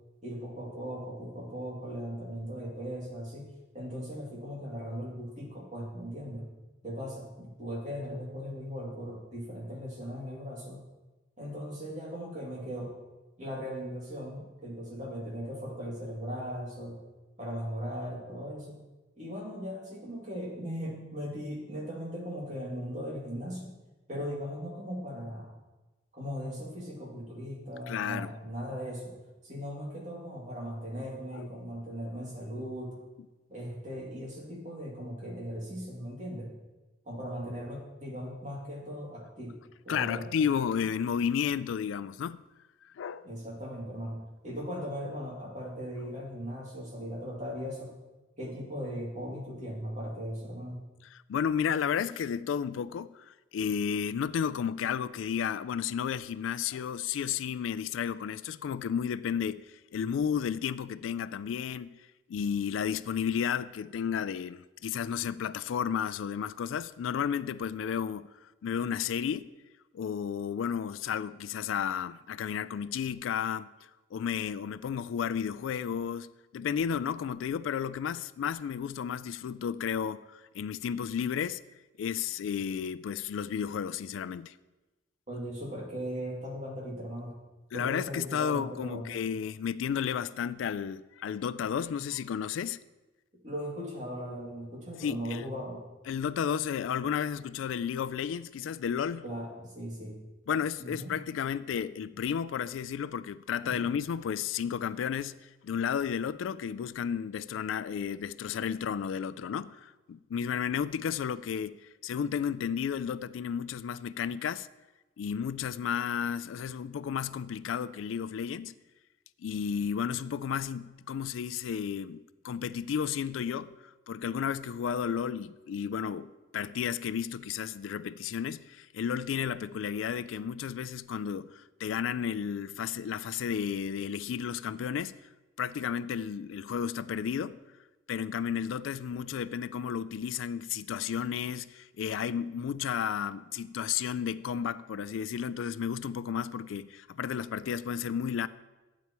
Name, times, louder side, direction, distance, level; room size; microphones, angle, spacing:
voice 1, 0.2-3.5 3.7-6.5 6.8-10.8 11.4-12.9 13.4-17.0 17.4-18.8 19.2-23.7 24.1-25.5 26.1-29.2 29.4-33.0 33.5-36.5 37.0-39.6 39.8-40.3 43.2-44.2 44.4-47.9 48.4-50.8 85.3-87.3 87.7-89.0 93.4-95.8 99.2-100.2 100.8-101.1 103.6-103.9, equal, 40° right, 2.5 m, -38 dB
voice 2, 27.9-28.3 31.3-31.5 39.9-42.4 43.0-43.3 51.3-62.0 62.3-68.3 68.6-69.5 69.9-73.7 74.1-81.6 82.0-84.5 87.7-92.8 95.0-95.4 96.1-99.2 100.5-114.7 115.2-118.8 119.4-122.2 122.4-123.7 124.1-135.2 135.6-137.6 138.1-148.5, left 7 dB, 85° left, 0.3 m, -32 dB
12.5 x 8.7 x 3.0 m
head